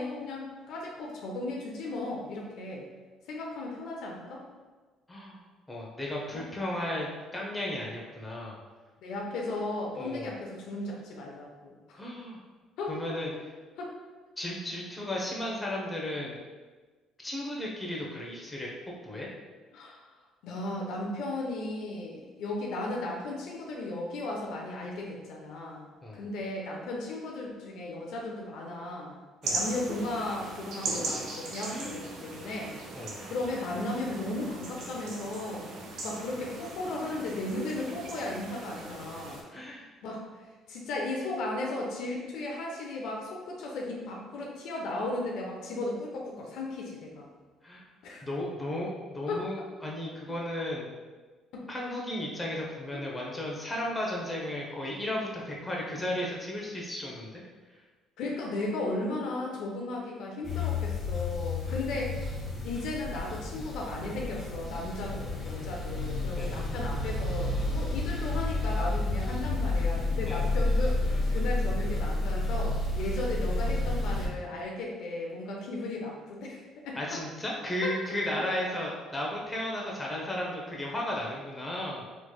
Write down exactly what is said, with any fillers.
그냥 까짓거 적응해 주지 뭐 이렇게 생각하면 편하지 않을까? 어, 내가 어? 불평할 깜냥이 아니었구나. 내 앞에서 번데기 어. 앞에서 주름 잡지 말라고. 그러면은 질, 질투가 심한 사람들은 친구들끼리도 그래 입술에 뽀뽀해? 나 남편이 여기 나는 남편 친구들이 여기 와서 많이 알게 됐잖아. 어, 근데 남편 친구들 중에 여자들도 많아. 어, 남녀 공학 공학을 나왔고 대학교 다녔기 때문에 어. 그러면 만나면 너무 답답하면서 막 그렇게 뽀뽀를 하는데 내 눈에는 뽀뽀야 인사가 아니라 막 진짜 이 속 안에서 질투의 화신이 막 솟구쳐서 입 밖으로 튀어나오는데 내가 막 집어서 꿀꺽꿀꺽 삼키지 내가. 너, 너, 너무, 아니, 그거는 한국인 입장에서 보면은 완전 사랑과 전쟁을 거의 일 화부터 백 화를 그 자리에서 찍을 수 있을 정도인데? 그러니까 내가 얼마나 적응하기가 힘들었겠어. 근데 이제는 나도 친구가 많이 생겼어. 남자도 여자도. 그리고 남편 앞에서 뭐 이들도 하니까 나도 그냥 한단 말이야. 근데 남편도 그날 저녁에 만나서 예전에 너가 했던 말을 알겠대. 뭔가 기분이 나쁘대. 아, 진짜? 그, 그 나라에서 나고 태어나서 자란 사람도 그게 화가 나는구나.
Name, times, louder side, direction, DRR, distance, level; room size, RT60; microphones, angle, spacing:
voice 1, 0.0-2.9 3.3-4.4 6.3-6.4 9.0-12.0 12.8-12.9 13.8-13.9 19.7-20.1 20.4-25.9 26.1-29.2 29.5-32.7 33.3-35.6 36.0-39.4 40.0-40.2 40.7-47.3 48.0-48.3 49.3-49.7 51.5-51.7 52.9-53.0 58.2-62.2 62.6-77.2 77.8-77.9 78.3-78.4, left 2 dB, 75° left, -1 dB, 0.5 m, -35 dB
voice 2, 5.1-5.4 5.7-8.6 10.0-10.3 12.0-12.4 12.9-13.3 14.4-16.4 17.2-18.7 19.0-19.3 26.0-26.2 29.4-29.6 31.6-32.3 32.9-33.2 39.5-39.9 47.6-47.9 48.2-50.9 51.7-57.4 61.6-61.9 66.4-66.6 70.3-70.5 77.0-82.0, left 1 dB, 15° left, -3 dB, 0.8 m, -34 dB
sound 1, 29.4-39.4, right 2 dB, 75° right, 0.6 m, -38 dB
sound 2, 60.4-74.3, left 2 dB, 35° left, 1.1 m, -30 dB
3.2 x 3.1 x 2.3 m, 1.3 s
supercardioid pair, 80°, 0 cm